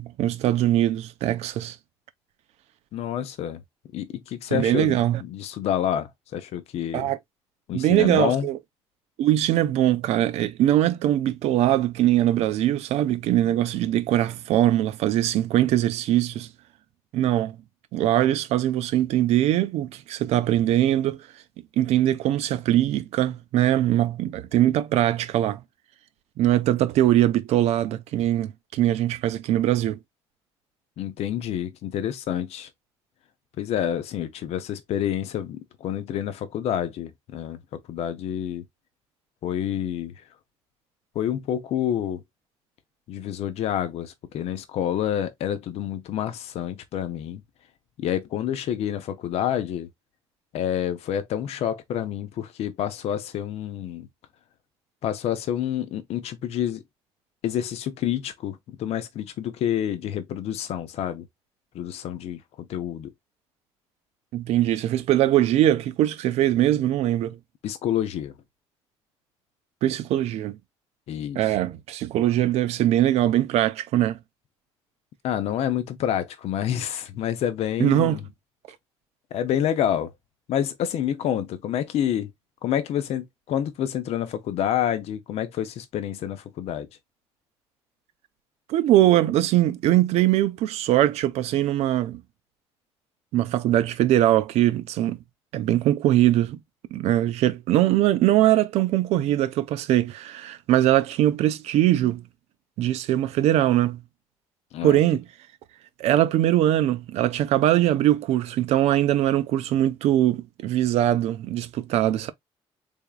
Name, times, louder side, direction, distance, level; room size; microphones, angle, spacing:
voice 1, 0.0-1.8 4.5-5.2 6.9-7.2 7.7-8.6 9.2-16.5 17.1-17.6 17.9-21.3 21.8-25.6 26.4-30.0 64.3-67.4 69.8-70.6 71.3-74.2 77.8-78.2 88.7-92.2 93.3-95.2 95.5-96.6 96.9-102.2 102.8-104.0 104.8-105.2 106.0-112.3, right 13 dB, 75° right, 0.6 m, -21 dB
voice 2, 2.9-3.6 3.9-7.1 7.7-8.5 31.0-32.7 33.6-38.6 39.4-40.2 41.1-42.2 43.1-47.4 48.0-49.9 50.5-54.1 55.0-56.8 57.4-61.2 61.7-62.4 62.7-63.1 67.6-68.3 71.1-71.4 75.2-78.2 79.3-80.1 80.5-82.3 82.6-86.9 104.7-105.0, left 10 dB, 70° left, 0.7 m, -28 dB
3.5 x 3.4 x 2.3 m
cardioid pair, 85°, 11 cm